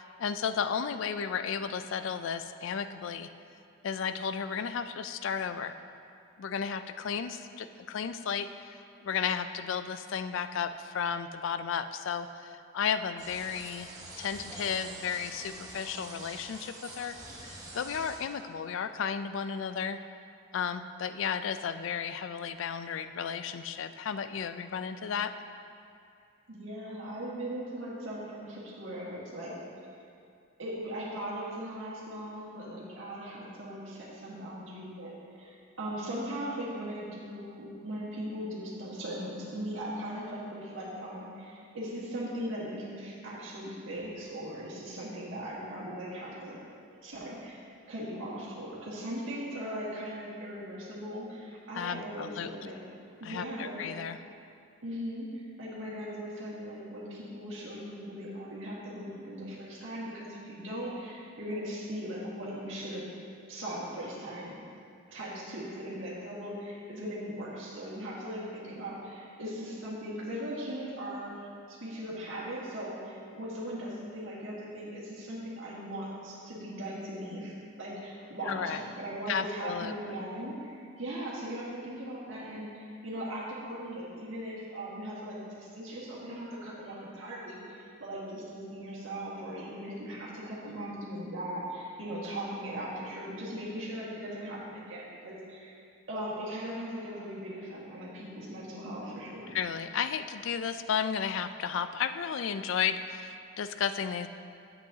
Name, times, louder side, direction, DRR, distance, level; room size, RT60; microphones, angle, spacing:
voice 1, 0.2-3.3 3.8-5.8 6.4-8.7 9.0-13.9 14.2-20.0 20.5-25.3 51.7-52.5 53.2-54.2 78.5-78.8 79.3-79.9 99.5-104.3, left 7 dB, 70° left, 11 dB, 0.4 m, -33 dB
sound 1, 13.2-18.2, right 2 dB, 20° right, 1.0 m, -45 dB
voice 2, 26.5-29.5 30.6-46.6 47.0-47.6 47.9-52.8 53.2-53.8 54.8-63.1 63.5-64.6 65.1-77.5 77.8-80.7 81.0-95.7 96.1-99.6, equal, 70° right, -7 dB, 1.8 m, -39 dB
11.0 x 8.0 x 2.8 m, 2.4 s
head